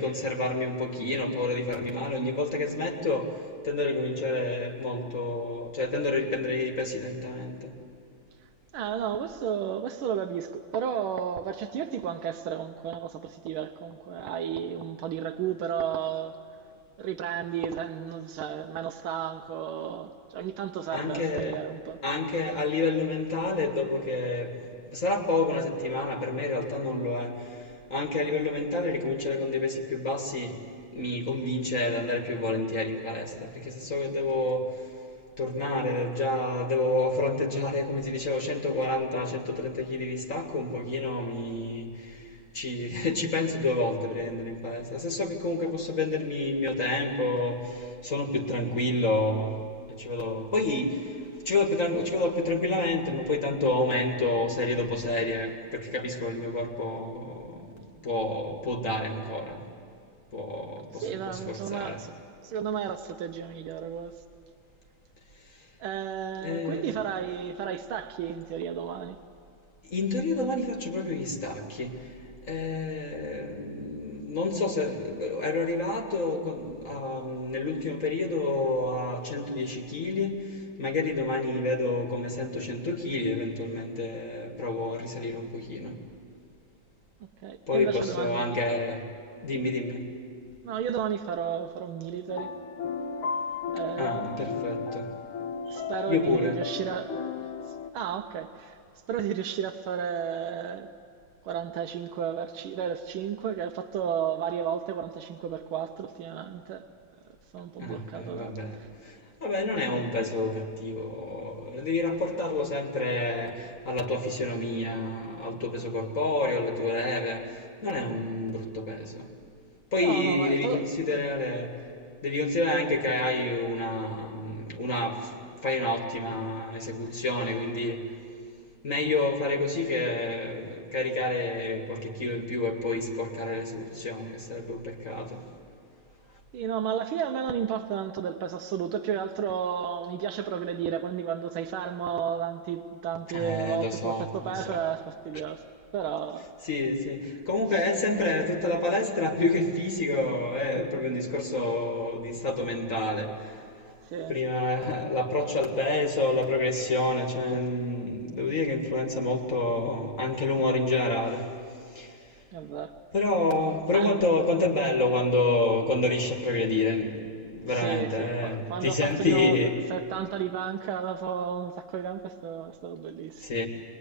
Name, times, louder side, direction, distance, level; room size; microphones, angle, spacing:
voice 1, 0.0-3.3 3.6-7.7 20.9-21.6 22.0-24.5 24.9-30.5 30.9-34.9 35.4-49.5 49.9-59.6 60.3-62.0 66.4-66.9 69.9-71.9 72.4-86.0 87.7-89.0 89.4-90.0 94.0-95.1 96.1-96.5 107.8-119.3 119.9-121.7 122.2-128.0 128.8-135.4 143.3-144.8 146.6-153.6 154.3-161.5 161.9-162.3 163.1-167.2 167.5-169.7 173.4-173.7, left 2 dB, 40° left, 2.4 m, -29 dB
voice 2, 8.7-16.4 17.0-22.0 61.0-62.1 62.4-64.1 65.8-69.2 87.4-88.6 90.6-92.5 93.7-94.6 95.7-97.2 97.9-98.8 99.1-100.9 101.4-106.8 107.5-108.9 120.0-121.2 136.5-145.6 145.9-146.5 154.0-154.4 162.5-163.0 163.9-164.1 164.6-164.7 167.7-169.6 169.9-173.5, right 8 dB, 85° right, 1.6 m, -33 dB
sound 1, 92.3-97.9, left 5 dB, 80° left, 1.9 m, -34 dB
26.5 x 21.0 x 9.7 m
omnidirectional pair, 2.2 m